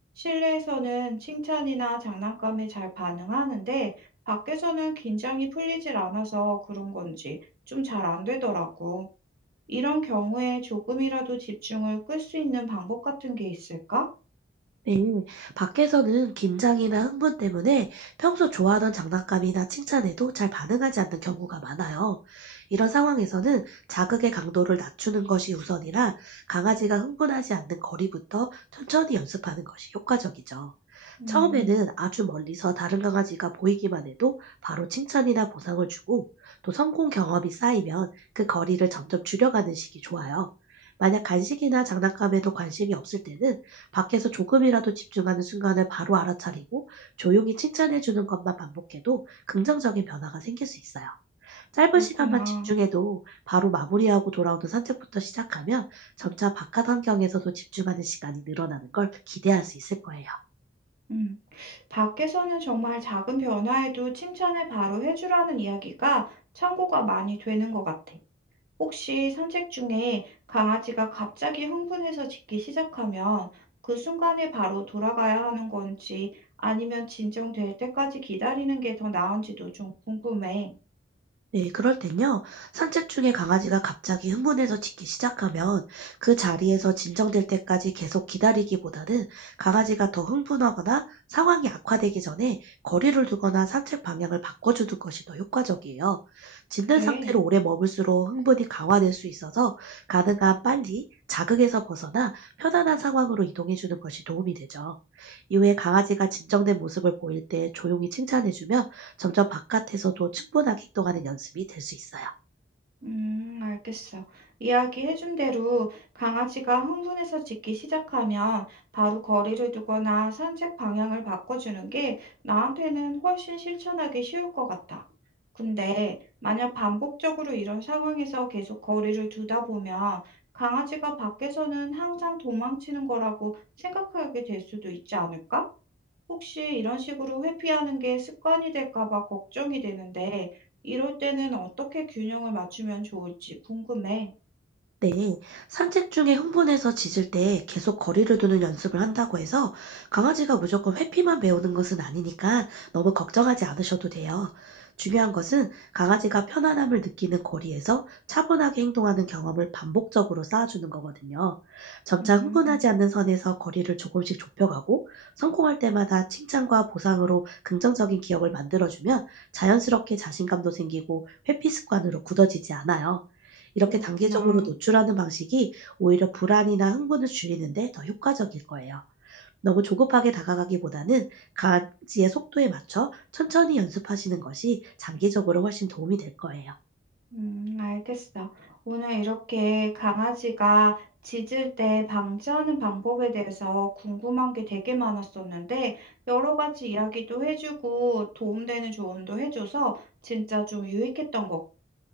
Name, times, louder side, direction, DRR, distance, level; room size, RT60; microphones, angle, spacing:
voice 1, 0.2-3.9 4.3-7.4 7.7-9.1 9.7-14.1 31.2-31.8 52.0-52.8 61.1-68.2 68.8-73.5 73.9-76.3 76.6-80.7 97.0-97.4 113.0-125.0 125.5-126.1 126.4-130.2 130.5-133.5 133.8-135.7 136.4-140.5 140.8-144.3 162.2-162.8 174.2-174.7 187.3-201.6, right 1 dB, 55° right, 3 dB, 1.0 m, -28 dB
voice 2, 14.9-40.5 40.7-51.2 51.4-60.4 81.5-101.0 101.3-112.3 145.0-173.2 173.5-186.7, right 6 dB, 70° right, 9 dB, 0.3 m, -25 dB
4.9 x 2.4 x 2.7 m, 0.31 s
head